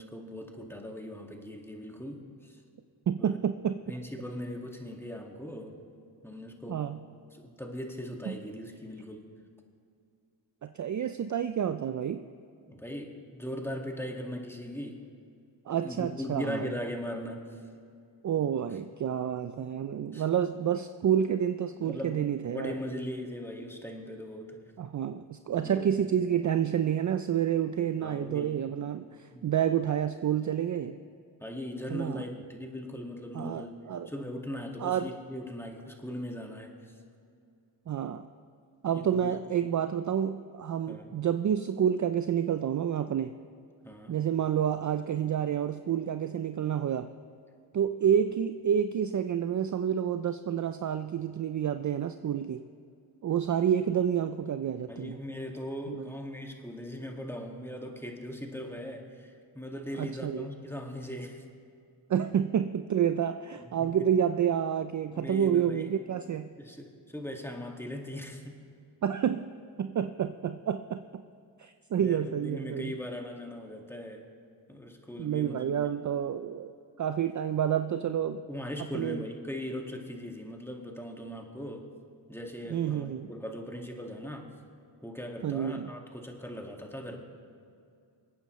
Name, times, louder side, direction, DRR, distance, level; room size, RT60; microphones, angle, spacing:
voice 1, 0.0-2.6 3.2-3.4 3.9-5.8 6.2-7.0 7.3-9.3 12.7-15.1 15.8-17.6 20.1-20.2 21.8-24.6 25.6-25.9 28.0-28.6 29.3-29.5 31.4-36.9 38.9-39.4 40.9-41.2 43.8-44.2 54.9-61.4 63.6-63.9 65.1-65.9 66.6-68.6 72.0-74.3 74.7-75.9 78.5-81.9 82.3-84.5 85.0-87.2, left 1 dB, 5° left, 2 dB, 1.9 m, -39 dB
voice 2, 3.1-3.9 6.7-7.0 8.3-8.4 10.6-12.2 15.7-16.7 18.2-22.8 24.8-31.0 31.9-32.2 33.3-34.1 34.8-35.1 37.9-38.3 38.8-43.3 44.1-47.1 47.7-52.6 53.2-55.2 55.9-56.1 60.0-60.5 62.1-66.6 69.0-69.5 69.8-71.2 71.6-73.0 75.2-76.7 77.0-78.5 78.9-79.3 82.7-83.3 85.4-85.9, right 9 dB, 40° right, 10 dB, 0.5 m, -29 dB
23.5 x 9.2 x 3.1 m, 2.4 s
cardioid pair, 55°, 48 cm